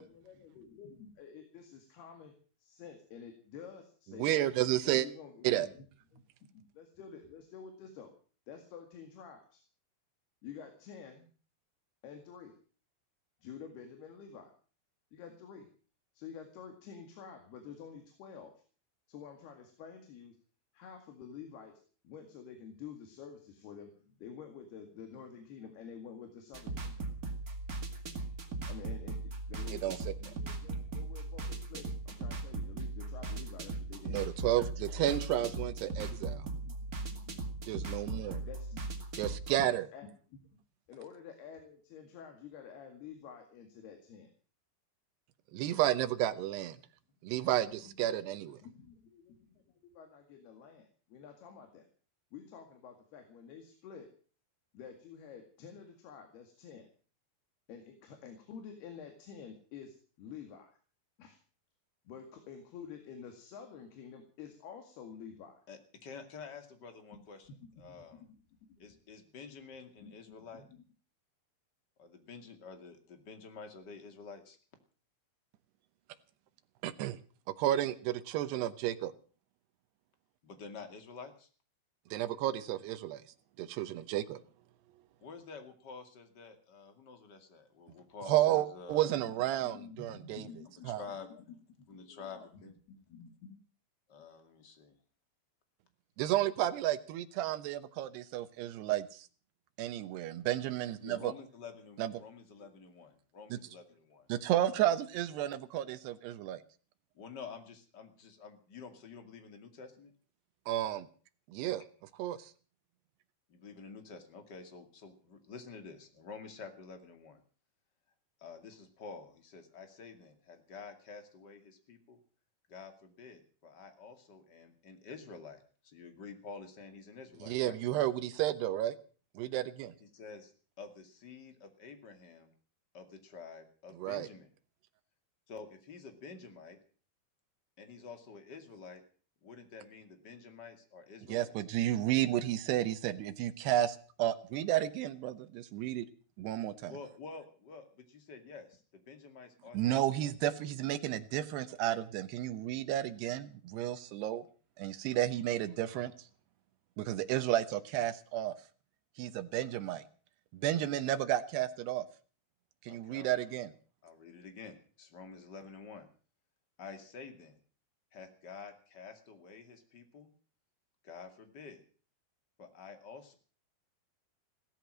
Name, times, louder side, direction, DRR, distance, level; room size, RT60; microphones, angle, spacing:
voice 1, 0.0-4.4 4.8-5.8 6.1-6.2 6.5-8.1 8.5-9.6 10.4-11.3 12.0-12.5 13.4-14.5 15.1-15.7 16.1-18.5 19.1-20.4 20.7-21.7 22.0-27.1 28.2-28.3 28.6-29.9 30.2-34.2 35.0-35.6 35.8-36.1 36.4-37.7 38.2-39.0 39.6-40.6 40.9-44.3 47.3-47.9 48.5-51.9 52.3-54.1 54.7-56.9 57.7-60.7 61.2-61.4 62.1-65.6 67.6-69.0 70.0-70.8 89.6-91.0 91.3-91.4 91.7-93.6, left 7 dB, 75° left, 5 dB, 4.1 m, -50 dB
voice 2, 4.2-5.1 5.4-5.7 29.8-30.0 34.1-36.4 37.7-38.4 39.2-39.9 45.5-46.8 47.2-48.6 76.8-77.2 77.6-79.1 82.1-83.2 83.6-84.4 88.3-90.4 90.9-91.0 96.2-99.3 99.8-101.3 102.0-102.1 103.5-103.6 104.3-106.6 110.7-111.1 111.5-111.8 112.2-112.5 127.5-129.0 129.4-129.9 133.9-134.3 141.3-146.0 146.4-146.9 149.7-154.4 154.8-156.1 157.0-158.5 159.2-160.0 160.5-162.1 162.8-163.7, right 13 dB, 90° right, 10 dB, 3.1 m, -32 dB
sound 1, 26.5-39.6, right 3 dB, 30° right, 1.7 m, -39 dB
voice 3, 65.7-67.5 67.8-68.2 68.8-70.6 72.0-74.6 80.4-81.5 85.2-89.1 91.0-91.3 91.9-92.7 94.1-94.9 101.0-104.3 104.7-104.8 107.1-110.1 113.5-117.4 118.4-122.2 122.7-125.6 125.8-127.8 130.0-130.5 130.8-132.5 132.9-134.5 135.5-136.8 137.8-139.0 139.4-141.5 146.9-150.3 159.5-159.7 162.9-163.3 164.0-166.1 166.8-167.6 168.1-170.3 171.0-171.8 172.6-173.4, left 5 dB, 35° left, 7 dB, 2.2 m, -49 dB
17.0 x 13.5 x 6.3 m, 0.41 s
omnidirectional pair, 4.6 m